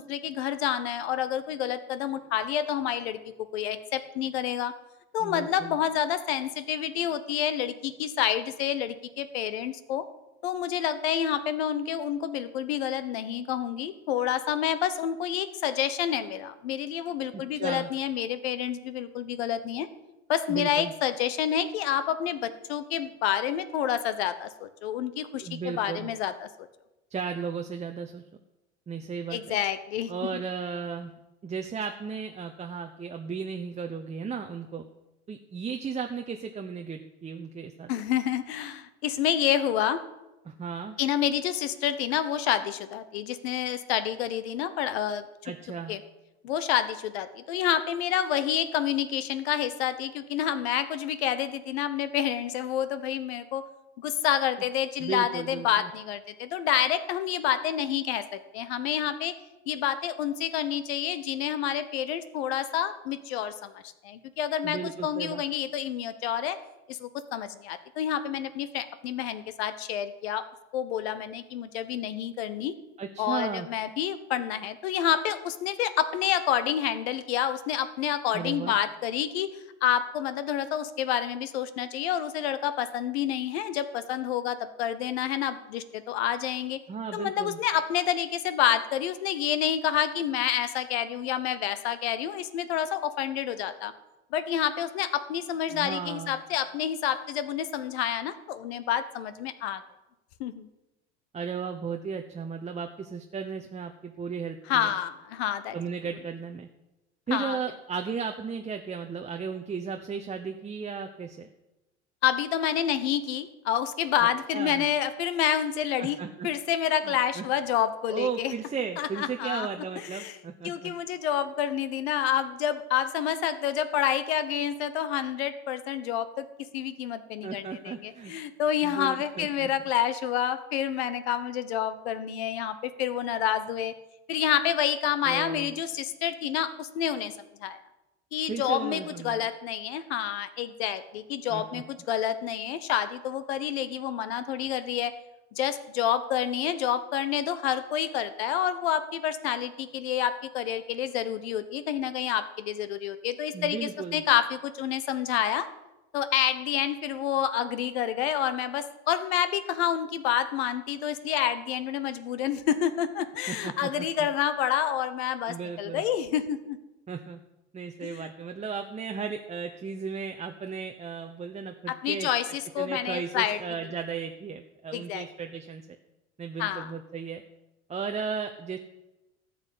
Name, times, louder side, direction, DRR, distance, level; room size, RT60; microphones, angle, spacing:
voice 1, 0.0-3.2 3.5-4.7 5.1-10.0 10.4-19.9 20.3-26.5 29.3-30.1 37.9-40.0 41.0-45.5 45.9-46.0 46.4-53.6 54.0-59.4 59.7-66.6 66.9-70.4 70.7-72.7 73.2-79.5 79.8-86.8 87.1-93.9 94.3-99.8 100.4-100.7 104.7-105.7 107.3-107.6 112.2-116.2 116.4-118.5 119.0-119.7 120.1-120.4 120.6-126.5 126.7-133.9 134.3-137.3 137.6-137.8 138.3-145.1 145.6-155.7 156.1-166.8 168.0-168.3 171.9-173.6 174.9-175.3 176.6-176.9, left 10 dB, 65° left, 14 dB, 1.0 m, -28 dB
voice 2, 5.2-5.8 17.3-17.9 20.5-20.9 25.4-26.1 27.1-28.2 28.9-29.6 30.1-31.1 31.4-34.9 35.3-37.9 40.5-41.0 45.4-45.9 55.0-55.9 64.6-65.4 73.0-73.7 78.3-78.8 86.9-87.6 95.7-96.4 101.3-104.9 105.7-106.7 107.3-111.5 114.5-114.9 116.0-116.5 117.0-117.5 118.1-121.0 127.4-128.3 128.8-129.7 135.2-135.7 138.5-139.5 141.5-141.8 153.5-154.2 163.5-164.3 165.5-166.0 167.1-167.4 167.7-172.3 172.8-175.8 176.4-177.4 177.9-178.8, right 6 dB, 20° right, 5 dB, 0.9 m, -35 dB
13.5 x 6.0 x 8.3 m, 0.99 s
figure-of-eight pair, 70°, 34 cm